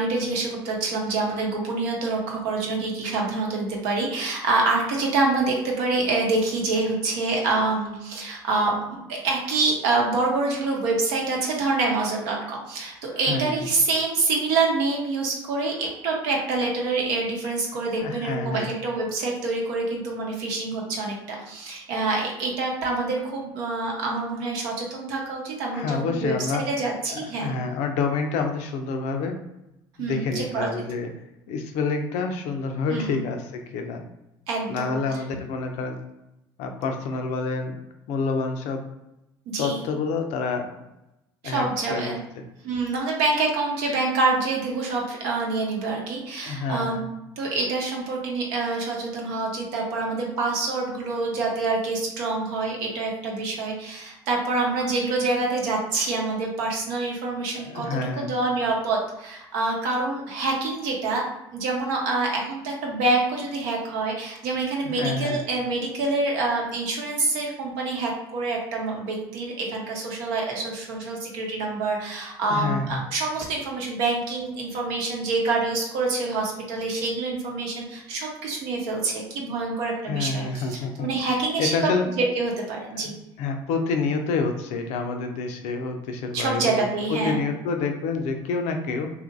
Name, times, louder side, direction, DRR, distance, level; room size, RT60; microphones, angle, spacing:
voice 1, 0.0-27.5 30.0-30.7 32.9-33.2 34.5-35.0 39.5-39.8 41.4-42.2 42.6-47.0 47.4-61.2 61.5-81.8 82.2-83.1 86.3-87.5, right 3 dB, 75° right, -1 dB, 0.8 m, -26 dB
voice 2, 13.1-13.6 18.0-18.7 25.7-26.6 27.1-29.4 30.0-31.1 31.5-34.0 34.7-36.0 36.6-37.8 38.1-38.8 39.6-40.8 41.4-41.6 41.9-42.4 46.5-47.0 57.5-58.3 64.8-65.3 72.5-73.0 80.1-81.1 81.6-82.1 82.9-83.1 83.4-89.1, left 4 dB, 65° left, 5 dB, 0.5 m, -28 dB
2.8 x 2.4 x 2.5 m, 0.90 s
hypercardioid pair, 70°, 12 cm